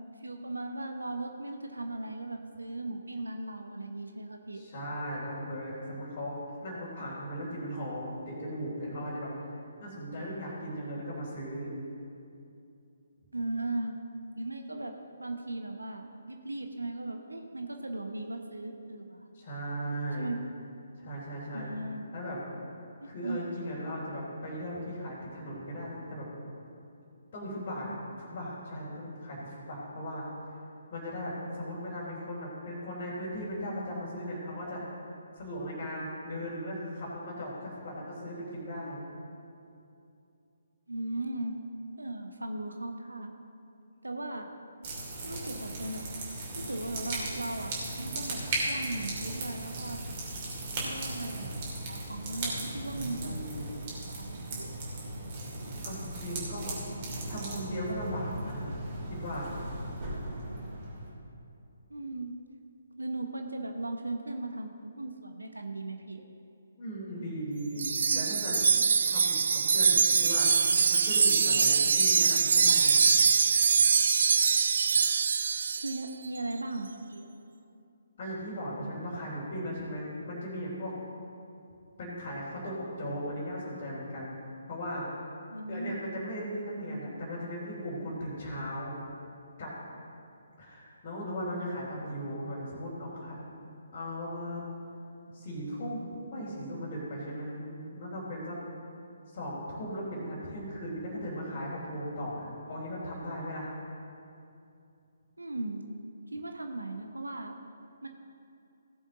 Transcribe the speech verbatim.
ฟิลประมาณว่ารอรถไม่รู้จะทำอะไรก็แบบซื้อหมูปิ้งร้านเราอะไรอย่างงี้ใช่ไหมคะพี่ใช่แล้วแบบสมมติเขานั่งรถผ่านใช่ไหมแล้วกลิ่นมันหอมติดจมูกเนี่ยเราอาจจะแบบน่าสนใจอยากกินจังเลยแล้วก็มาซื้ออ่าหรือไม่ก็แบบบางทีแบบว่ารีบๆใช่ไหมก็แบบเอ๊ะมันก็สะดวกดีก็ซื้อเออว่ะใช่ใช่ไหมใช่ใช่ใช่อ่าแล้วแบบคือเอาจริงๆอ่ะเราอาจจะแบบไปเลือกที่ขายติดถนนก็ได้นะแต่แบบต้องมีฟุตบาทอ่ะฟุตบาทใช่ต้องขายติดฟุตบาทเพราะว่ามันจะได้แบบสมมติเวลามีคนแบบเป็นคนในพื้นที่เป็นเจ้าประจำมาซื้อเนี่ยเราก็จะสะดวกในการเดินหรือว่าขับรถมาจอดข้างฟุตบาทแล้วก็ซื้อหรือกินได้อืมเออฟังดูเข้าท่าแต่ว่าก็คือแบบมันรู้สึกว่าแบบว่าเราอ่ะน่าจะสร้างหมูใกล้ๆแล้วก็ให้มันแบบหอมนุ่มอะไรอย่างเงี้ยเอาจริงๆก็ทำคนเดียวก็ลำบากนะคิดว่า อืมหรือหนูควรจะแบบลองชวนเพื่อนมาทำหุ้นส่วนด้วยกันดีไหมพี่อืมดีดีดีแต่ถ้าจะทำกับเพื่อนเนี่ยคือว่ามันก็มีอีกหลายอย่างที่พี่แนะนำให้ได้นะคือมีอะไรบ้างเหรอคะพี่อ่ะอย่างที่บอกไปใช่ไหมเราขายหมูปิ้งแล้วใช่ไหมมันจะมีแบบพวกเป็นขายข้าวต้มกับโจ๊กอันนี้ก็น่าสนใจเหมือนกันเพราะว่าอืคืออันเนี้ยมันจะมไม่เน้นที่นักเรียนแหละแต่มันจะเน้นที่กลุ่มคนตื่นเช้ากับน้องหรือว่าน้องจะขายตอนกี่โมงด้วยสมมติน้องขายเอ่อประมาณสี่ทุ่มไม่สี่ทุ่มมันดึกไปใช่ไหมอืมแล้วเราเป็นสักสองทุ่มแล้วปิดร้านเที่ยงคืนแล้วก็ตื่นมาขายหกโมงต่อเนี่ยพอคิดว่าทำได้ไหมล่ะ อืมคิดว่าทำไหวนะเพราะว่ามัน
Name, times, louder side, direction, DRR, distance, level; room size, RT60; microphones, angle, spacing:
voice 1, 0.2-4.6 13.3-13.9 14.4-19.3 20.2-20.4 21.5-22.0 23.0-23.5 40.9-41.6 42.0-43.3 44.0-44.5 45.2-46.1 46.5-50.0 50.8-51.5 51.8-53.4 54.1-54.8 61.9-62.4 63.0-66.2 75.8-77.3 85.5-86.1 105.4-105.8 106.3-107.6 108.0-108.1, right 2 dB, 75° right, 4 dB, 1.0 m, -37 dB
voice 2, 4.5-9.3 9.8-11.7 19.3-20.3 21.0-21.7 22.1-22.4 23.0-26.3 27.3-30.6 30.9-34.8 35.4-39.0 52.9-53.7 55.8-56.8 57.3-59.5 66.8-68.6 69.1-70.5 70.9-73.0 78.2-80.9 82.0-84.4 84.7-85.1 85.7-88.9 89.6-89.7 90.6-93.4 93.9-94.7 95.3-98.6 99.3-103.7, equal, 35° left, -10 dB, 3.2 m, -37 dB
sound 1, 44.8-61.1, right 2 dB, 35° right, 3.1 m, -37 dB
Wind chime, 67.8-76.0, right 5 dB, 50° right, 0.3 m, -24 dB
17.5 x 7.4 x 4.0 m, 2.6 s
figure-of-eight pair, 140°, 0 cm